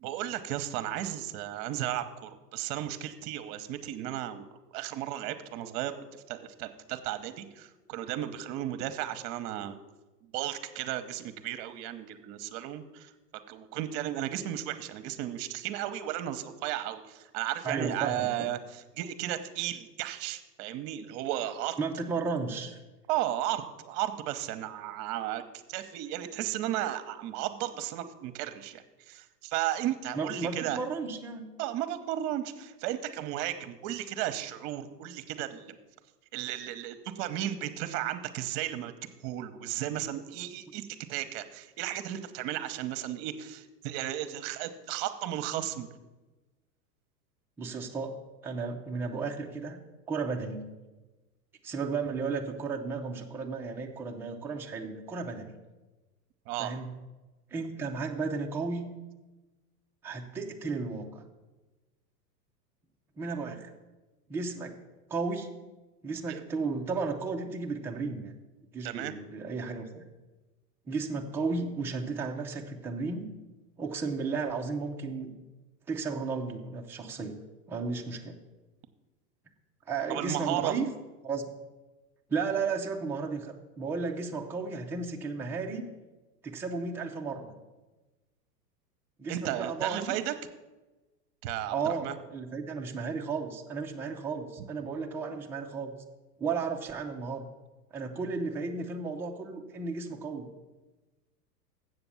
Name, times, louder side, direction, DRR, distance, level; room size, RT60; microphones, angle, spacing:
voice 1, 0.0-4.5 4.7-5.9 6.3-9.8 10.3-13.1 13.5-21.8 23.1-25.4 25.7-30.8 31.6-35.8 36.3-38.9 39.2-45.9 56.5-56.8 66.3-66.4 68.8-69.1 80.1-80.7 89.3-90.3 91.4-92.2, right 12 dB, 45° right, 10 dB, 0.9 m, -34 dB
voice 2, 17.6-18.5 21.8-22.8 30.1-31.5 47.6-49.8 50.1-50.7 51.6-55.5 56.6-56.9 57.5-58.9 60.0-61.2 63.2-63.7 64.3-64.7 65.1-65.5 66.0-68.3 68.7-70.0 70.9-73.3 73.8-75.3 75.9-77.4 77.7-78.4 79.9-80.9 81.2-81.5 82.3-85.8 86.4-87.5 89.2-90.1 91.7-95.9 96.4-97.4 97.9-100.5, right 4 dB, 5° right, 1 dB, 0.4 m, -34 dB
7.9 x 6.9 x 7.0 m, 1.1 s
hypercardioid pair, 105°, 49 cm